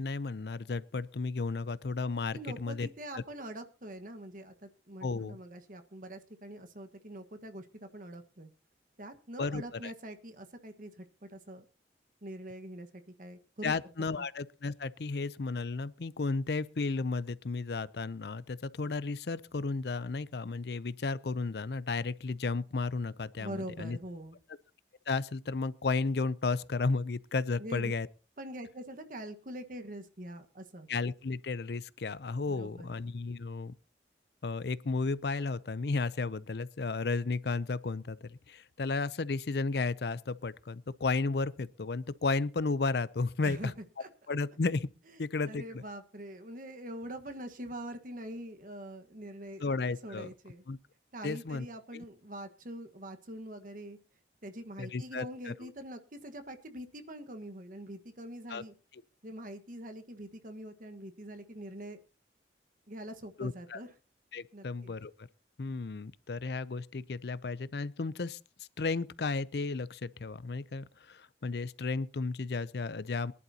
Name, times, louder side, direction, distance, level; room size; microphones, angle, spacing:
voice 1, 0.0-2.9 3.1-3.2 5.0-5.4 9.4-9.9 13.6-24.0 25.1-28.1 30.9-33.7 34.4-43.7 44.3-44.9 45.2-45.8 49.6-50.3 50.7-50.8 51.2-51.7 51.9-52.0 54.8-55.7 58.5-58.6 63.4-63.8 64.3-65.3 65.6-68.4 68.8-73.3, left 3 dB, 65° left, 0.6 m, -33 dB
voice 2, 2.3-8.5 9.0-11.6 12.2-13.7 14.2-14.3 23.4-24.4 27.6-27.9 28.4-30.9 32.5-32.9 43.4-43.7 44.0-44.1 45.4-49.6 50.0-50.6 51.1-54.0 54.4-58.7 59.2-62.0 62.9-63.9 64.5-64.9, right 1 dB, 50° right, 1.4 m, -44 dB
23.0 x 11.0 x 2.8 m
head